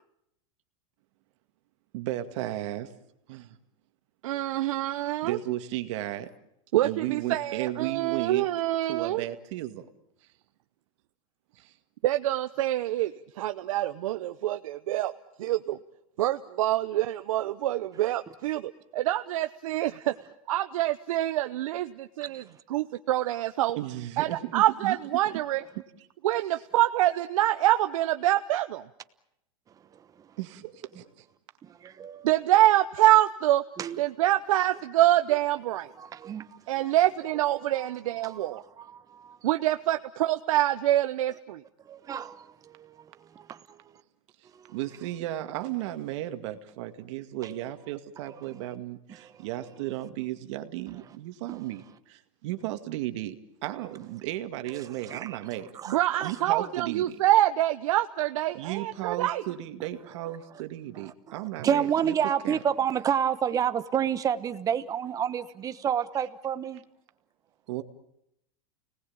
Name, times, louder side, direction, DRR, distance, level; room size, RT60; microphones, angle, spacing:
voice 1, 1.9-2.9 3.3-3.6 5.2-6.3 6.8-8.5 8.9-9.9 11.6-11.7 23.8-25.0 25.3-25.4 30.4-31.2 44.7-53.4 53.6-55.7 56.2-57.2 58.5-62.2 62.4-62.6 67.7-67.8, right 14 dB, 60° right, 8 dB, 2.1 m, -34 dB
voice 2, 4.2-5.4 6.7-9.2 12.0-13.1 13.4-15.1 15.4-15.8 16.2-20.1 20.5-23.8 24.2-25.6 26.2-28.8 32.2-33.6 34.0-35.9 36.7-38.6 39.4-41.6 55.9-59.4, right 14 dB, 80° right, 8 dB, 0.9 m, -25 dB
voice 3, 31.6-32.3 33.8-34.0 36.0-36.9 37.5-37.9 38.2-38.5 38.8-39.4 41.9-43.8 44.5-44.8 47.4-47.5 49.2-49.3 51.5-51.6 54.7-55.4 55.7-56.0 60.9-66.8, right 8 dB, 20° right, 12 dB, 1.1 m, -30 dB
29.5 x 19.5 x 8.7 m, 0.81 s
supercardioid pair, 155°, 17 cm